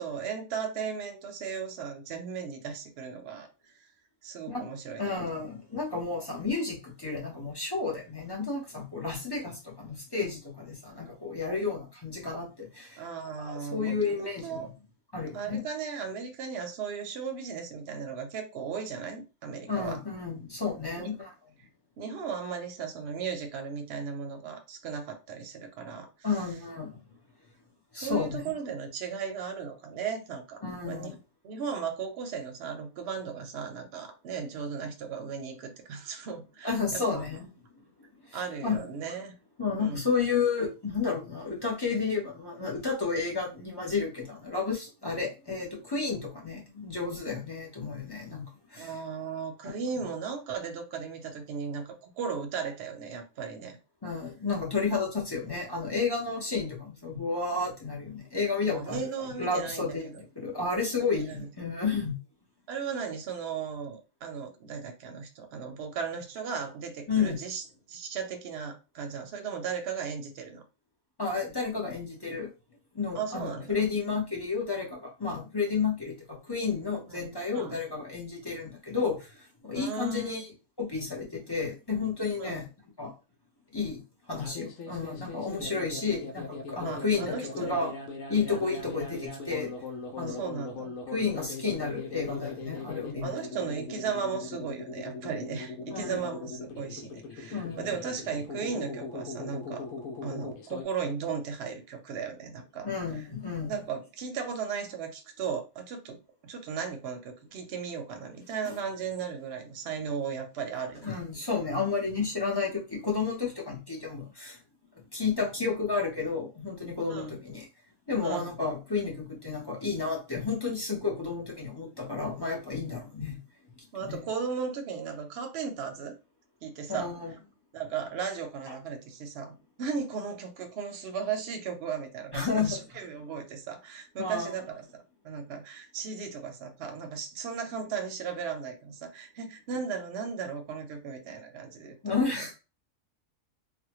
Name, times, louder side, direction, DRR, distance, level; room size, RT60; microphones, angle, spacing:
voice 1, 0.0-3.5 4.2-5.2 13.0-14.7 15.3-20.0 21.0-21.1 22.0-26.1 27.9-31.2 31.4-37.2 38.3-39.3 39.8-40.0 48.8-53.8 58.7-60.2 61.0-61.5 62.7-70.6 73.1-73.8 77.1-77.3 77.5-77.8 79.7-80.4 82.4-82.6 86.8-87.8 90.2-91.0 93.2-99.9 100.2-102.9 103.7-111.1 117.1-117.4 118.2-118.5 123.9-126.2 126.6-127.1 127.7-134.8 135.2-142.5, right 6 dB, 55° right, 5 dB, 0.8 m, -36 dB
voice 2, 5.0-13.0 13.4-14.7 15.1-15.6 19.7-21.3 26.2-27.0 27.9-28.5 30.6-31.2 36.6-37.5 38.2-38.8 39.6-49.0 49.6-49.7 54.0-59.1 59.4-62.2 67.1-67.4 71.2-72.5 72.9-80.5 80.8-82.6 83.0-83.1 83.7-87.9 88.3-89.7 90.2-90.4 91.1-93.3 95.9-96.2 97.5-97.9 102.8-103.7 108.6-108.8 111.0-114.6 115.1-117.7 118.1-123.4 124.0-124.2 126.9-127.3 128.7-128.8 132.3-132.8 134.2-134.5 142.0-142.5, left 4 dB, 25° left, -2 dB, 0.6 m, -31 dB
sound 1, 84.3-100.8, left 4 dB, 70° left, 1.0 m, -40 dB
3.4 x 2.1 x 3.0 m, 0.30 s
omnidirectional pair, 1.5 m